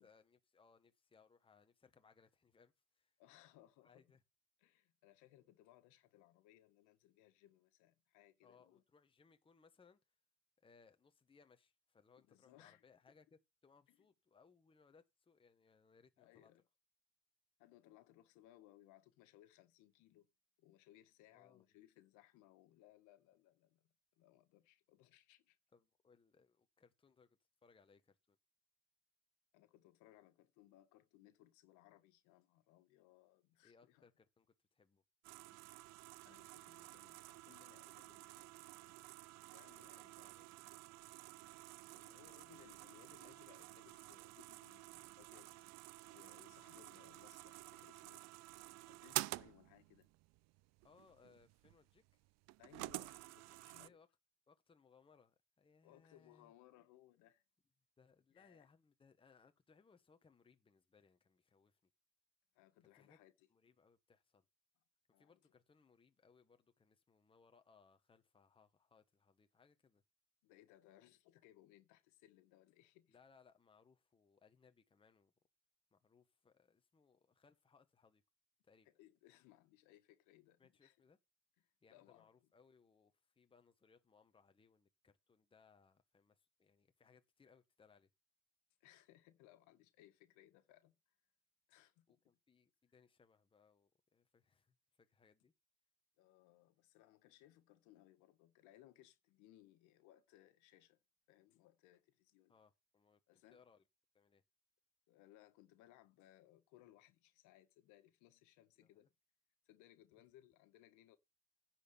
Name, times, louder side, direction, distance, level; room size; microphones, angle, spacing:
voice 1, 0.0-3.1 3.8-4.2 8.4-10.0 10.6-16.5 21.3-21.7 25.7-28.4 33.6-35.0 39.7-40.5 50.8-52.2 53.8-54.1 54.5-56.5 58.0-61.8 62.9-63.2 63.5-64.5 65.2-70.0 73.1-75.3 75.9-78.2 78.6-78.9 80.6-81.2 81.8-88.1 92.1-95.5 102.5-103.2 103.5-103.8 104.1-104.4 108.8-109.1, left 5 dB, 15° left, 1.2 m, -69 dB
voice 2, 3.2-4.1 4.6-8.8 12.2-12.8 13.9-14.1 16.2-16.6 17.6-20.3 20.6-25.6 29.5-34.1 35.5-35.7 36.2-38.6 39.5-40.5 41.9-45.7 46.1-48.3 48.9-50.1 52.6-54.0 55.8-57.4 58.3-58.7 62.5-63.5 65.1-65.4 70.4-73.2 78.8-81.0 81.6-82.5 88.8-91.0 91.7-92.4 96.2-101.0 101.3-102.5 103.3-103.6 105.1-109.1 109.6-111.2, left 14 dB, 80° left, 1.6 m, -66 dB
sound 1, 35.2-53.9, right 20 dB, 60° right, 0.4 m, -51 dB
9.9 x 4.4 x 6.9 m
cardioid pair, 115°, 30 cm